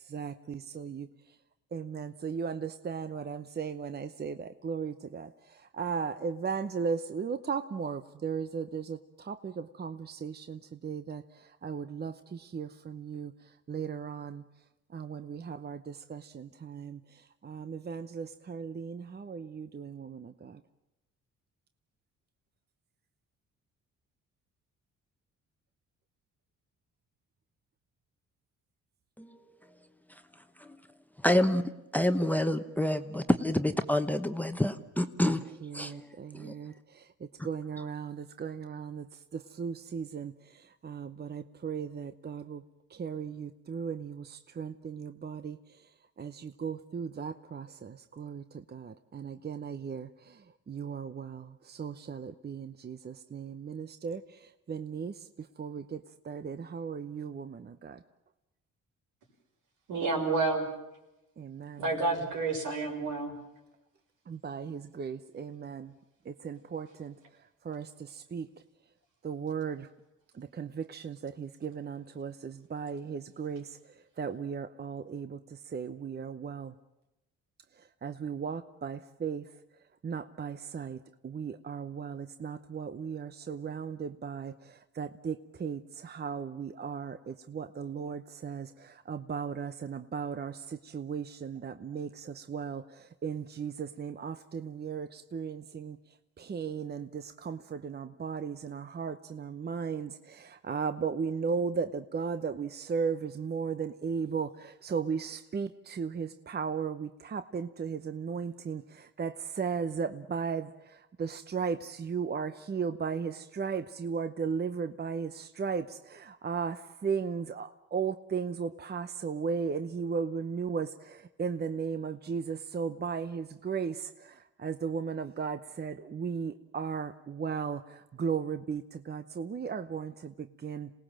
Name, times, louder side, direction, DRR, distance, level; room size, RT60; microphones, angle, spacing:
voice 1, 0.1-1.0 1.7-5.3 5.7-11.2 11.6-13.3 13.7-14.4 14.9-17.0 17.4-20.6 35.8-37.0 37.4-39.1 39.3-40.3 40.8-42.6 42.9-45.6 46.2-50.4 50.7-54.2 54.7-55.1 55.6-58.0 61.4-61.8 64.3-65.9 66.3-67.1 67.6-68.5 69.2-69.9 70.4-73.7 74.2-76.7 78.0-79.4 80.0-81.0 81.2-84.5 85.0-96.0 96.4-110.7 111.2-130.9, right 6 dB, 35° right, 11 dB, 0.8 m, -36 dB
voice 2, 29.2-30.8 31.2-31.6 31.9-36.5 37.4-37.5 37.8-37.9, left 1 dB, 5° left, 9 dB, 1.1 m, -29 dB
voice 3, 59.9-60.7 61.8-63.3, right 3 dB, 80° right, 1 dB, 6.5 m, -29 dB
27.0 x 19.0 x 7.5 m, 0.96 s
cardioid pair, 90°, 30 cm